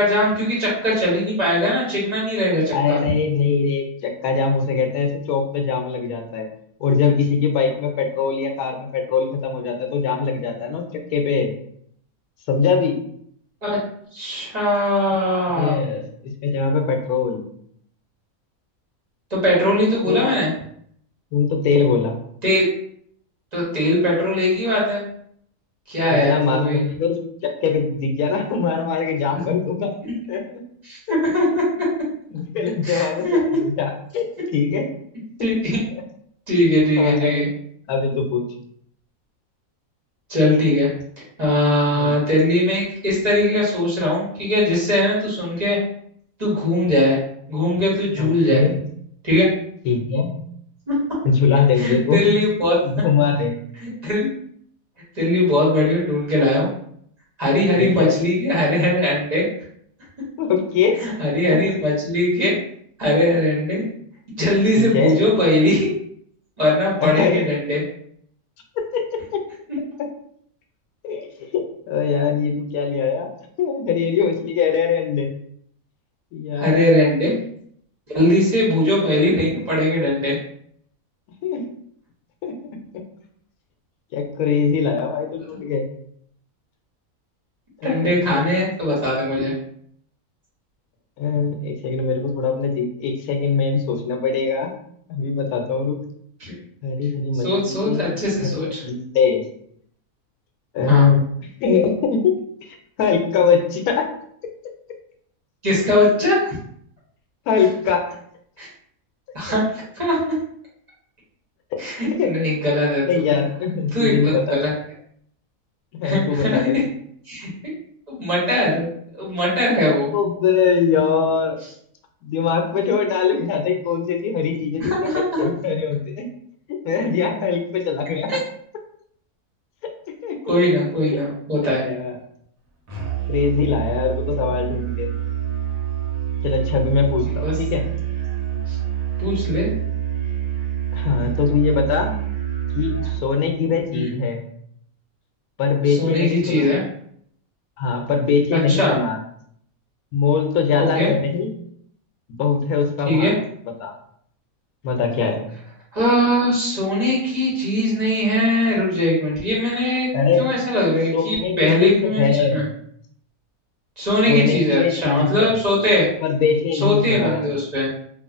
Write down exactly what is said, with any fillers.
जाम, क्योंकि चक्का चल ही नहीं पाएगा ना, चिकना नहीं रहेगा अरे चक्का। नहीं नहीं नहीं, चक्का जाम उसे कहते हैं, ऐसे चौक पे जाम लग जाता है। और जब किसी की बाइक में पेट्रोल या कार में पेट्रोल खत्म हो जाता है तो जाम लग जाता है ना उस चक्के पे। समझा भी। अच्छा, यस, इसमें जगह पे पेट्रोल। तो पेट्रोल ही तो बोला मैंने। तूने तो तेल बोला। तेल, तो तेल पेट्रोल एक ही बात है। क्या है यार, इतना तू भी। मालूम नहीं तो चक्के पे दिख गया ना, मार मार के जाम कर दूंगा। गलत जवाब है, सही पूछा। ठीक है। ठीक है ठीक है ठीक है हाँ, ठीक है। अभी तो पूछ। चल ठीक है। आ, हम्म, तेरे लिए मैं एक इस तरीके का सोच रहा हूँ, ठीक है, जिससे है ना तू सुन के तू घूम जाए, घूम के तू झूल ओके, जाए। ठीक है। ठीक है। झुला दे मेरे को, तेरे लिए बहुत घुमा दे। तेरे, तेरे लिए बहुत बढ़िया ढूंढ के लाया हूँ। हरी हरी ठीक है। मछली के हरे हरे अंडे। ओके। हरी हरी मछली के हरे हरे अंडे, जल्दी से ठीक है। बूझो पहली, वरना पड़ेंगे डंडे। ओ यार, ये तू क्या ले आया? हरी हरी मछली के हरे हरे अंडे। हरे हरे यार। अंडे, जल्दी से बूझो पहली, नहीं तो पड़ेंगे डंडे। क्या क्रेजी लाया भाई तू ढूंढ के। अंडे खाने हैं तो बता दे मुझे। अ, एक सेकंड, मेरे को थोड़ा अपने दि- एक सेकंड में भी सोचना पड़ेगा। अभी बताता हूँ, रुक। हरी हरी सोच मछली के सोच अच्छे से हरे सोच। अंडे। अ, हाँ। हल्क का बच्चा। किसका बच्चा? हल्क का। नहीं, गलत है नहीं तू। यार, तू तुझे ही एकदम बता गलत सकता है। तू बता दे है। तू। मटर, मटर है वो। अबे यार, दिमाग पे चोट डाल के जाते कौन सी ऐसी हरी चीज है जिसके पत्ते भी हरे होते हैं। मैं ध्यान हल्क पे चला गया। कोई ना कोई ना, होता है। यार, क्रेजी लाया यार तू तो सवाल ढूंढ के। चल अच्छा, अभी मैं पूछता हूँ, बस, ठीक है। पूछ ले। हाँ, तो तू ये बता कि सोने की वह चीज हम्म, है पर बेचे सोने नहीं की चीज है। सामान। हाँ, पर बेचे नहीं अच्छा। सामान। मोल तो ज्यादा ओके। है नहीं, बहुत है उसका ठीक है। मान। बता, बता क्या है। हाँ, सोने की चीज नहीं है, रुक जा एक मिनट, ये मैंने, अरे, क्यों ऐसा लग रहा है कि सोने की पहले चीज भी है। मैंने सुना है। सोने की सोने चीज की है, वह अच्छा, चीज है मतलब सोते, पर बेचे नहीं सोते हैं सामान। बंदे उस पे।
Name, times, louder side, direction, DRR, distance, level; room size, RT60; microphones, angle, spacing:
voice 1, 0.0-3.0 13.6-13.8 14.1-15.8 19.3-20.5 22.4-22.6 23.5-25.0 25.9-26.8 30.9-31.6 32.8-33.4 35.4-35.8 36.5-37.5 40.3-40.9 41.4-45.8 46.4-47.2 47.5-48.6 49.2-49.5 50.9-51.0 51.8-52.8 53.8-54.3 55.1-56.7 57.4-59.5 61.0-62.5 63.0-63.9 64.4-65.9 66.6-67.8 76.6-77.4 78.1-80.4 87.8-89.5 96.4-96.5 97.3-98.8 100.9-101.1 105.6-106.6 108.6-108.7 109.3-109.6 109.9-110.2 111.8-113.2 113.9-114.7 116.0-116.8 117.3-117.5 118.1-118.9 119.1-120.1 124.8-125.2 128.3-128.4 130.5-131.8 137.3-137.5 138.7-138.8 139.2-139.7 143.9-144.0 146.0-146.8 148.7-148.9 150.8-151.1 153.0-153.3 155.9-160.1 160.4-162.6 164.0-166.1 166.8-167.9, left 1 dB, 30° right, -6 dB, 1.0 m, -20 dB
voice 2, 2.7-6.5 6.8-11.5 12.5-13.0 15.5-17.4 20.1-20.4 21.3-22.2 26.1-30.0 30.3-30.6 31.1-31.2 32.3-34.9 35.9-36.0 37.0-37.5 37.9-38.5 41.9-42.2 48.2-48.8 49.8-50.4 51.2-52.3 52.8-53.6 57.8-58.2 60.4-61.0 61.4-61.8 64.8-65.2 67.0-67.5 68.8-69.4 71.0-73.3 73.6-75.3 76.3-76.8 81.4-81.6 82.4-83.0 84.1-85.9 87.8-88.5 91.2-94.8 95.1-96.0 96.8-98.1 98.4-99.4 100.7-102.3 102.7-104.1 107.5-108.1 112.2-112.3 113.1-114.6 115.9-116.8 120.1-121.6 122.2-126.3 126.7-128.4 129.8-129.9 130.2-130.4 131.6-132.2 133.3-135.1 136.4-137.9 140.9-142.2 142.7-144.4 145.6-146.8 147.8-149.2 150.1-151.5 152.3-153.4 153.8-153.9 154.8-155.4 160.1-160.5 161.1-162.7 164.3-165.6 166.2-167.4, left 6 dB, 90° left, 3 dB, 1.1 m, -21 dB
Musical instrument, 132.9-143.3, right 11 dB, 70° right, 1.2 m, -26 dB
3.0 x 2.3 x 2.4 m, 0.65 s
omnidirectional pair, 1.5 m